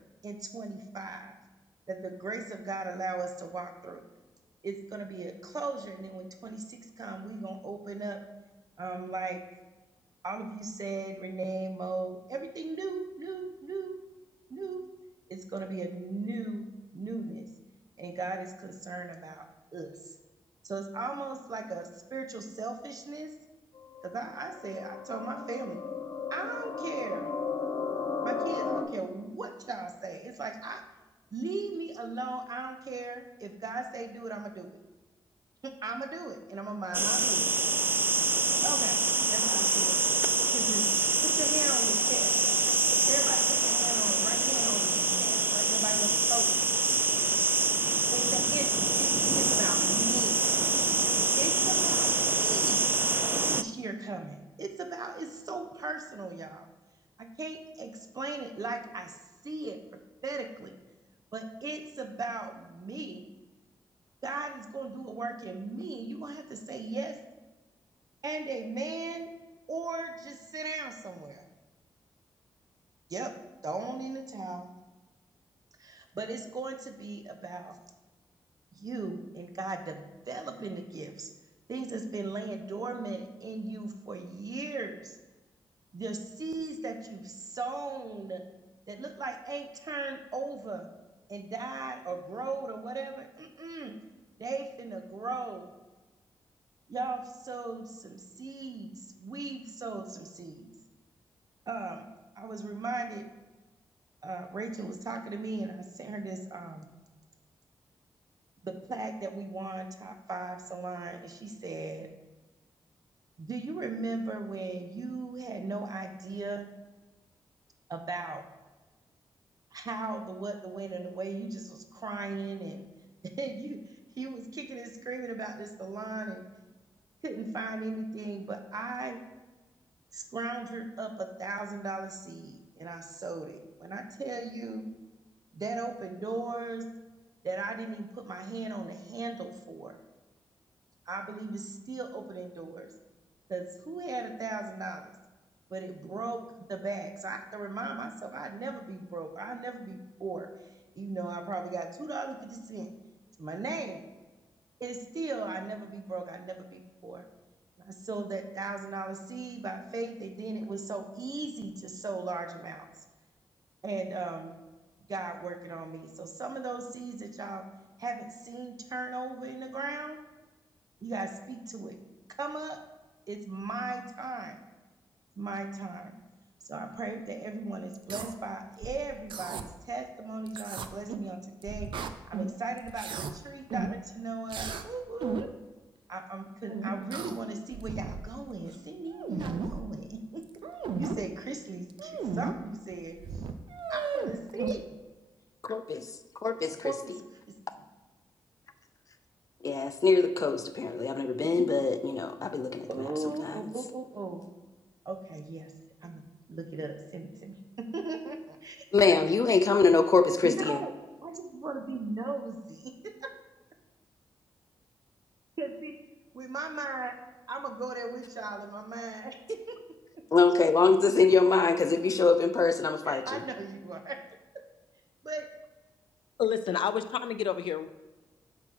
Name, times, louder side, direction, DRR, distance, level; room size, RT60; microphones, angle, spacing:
voice 1, 0.2-1.3 1.9-4.0 4.6-8.2 8.8-9.4 10.2-14.0 14.5-14.8 15.3-17.5 18.0-19.4 19.7-20.0 20.6-23.3 24.0-25.8 26.3-27.3 28.2-30.8 31.3-34.8 35.6-37.7 38.6-39.0 39.3-40.0 40.5-40.9 41.2-42.4 43.1-46.5 48.1-50.4 51.4-52.9 53.5-56.7 57.2-60.8 61.3-63.3 64.2-67.2 68.2-69.3 69.7-71.4 73.1-73.3 73.6-74.7 75.8-77.8 78.7-81.3 81.7-85.2 85.9-88.4 88.9-90.9 91.3-94.0 94.4-95.7 96.9-100.7 101.7-102.1 102.4-103.3 104.2-107.0 108.6-112.1 113.4-116.7 117.9-118.4 119.7-122.8 123.2-126.4 127.2-129.2 130.1-134.9 135.5-136.9 137.4-140.0 141.1-142.9 143.5-145.1 145.7-150.5 151.0-152.9 153.4-154.0 154.8-157.2 157.8-162.9 163.8-164.6 165.1-167.7 168.0-170.2 171.0-172.0 172.4-172.8 173.3-174.6 175.4-176.1 176.7-185.5 186.1-190.5 191.0-193.2 193.9-195.0 196.8-197.2 197.5-197.6 201.6-201.7 202.9-204.5 205.0-205.7 206.0-206.2 206.5-208.8 210.4-210.9 211.2-213.3 215.6-216.0 216.3-217.2 217.5-219.8 223.0-224.2 224.5-224.7 225.2-225.5, right 3 dB, 50° right, 7 dB, 0.9 m, -38 dB
sound 1, 23.7-28.8, left 5 dB, 65° left, 1.1 m, -35 dB
sound 2, 36.9-53.6, right 3 dB, 25° right, 0.4 m, -26 dB
sound 3, 177.9-178.3 178.8-179.6 180.5-181.3 181.6-182.5 182.8-183.3 183.7-184.0 184.5-184.9 185.2-185.5 186.7-187.4 187.7-188.3 188.7-188.8 189.1-189.8 190.4-191.2 191.9-192.5 192.9-193.0 193.2-194.7, right 5 dB, 80° right, 0.5 m, -35 dB
voice 2, 195.6-196.9 199.6-203.0 203.4-203.7 208.9-210.8 220.3-223.4, left 4 dB, 45° left, 11 dB, 0.6 m, -24 dB
voice 3, 226.4-227.9, left 9 dB, 90° left, 14 dB, 0.3 m, -29 dB
5.8 x 4.8 x 6.1 m, 1.2 s
cardioid pair, 75°, 8 cm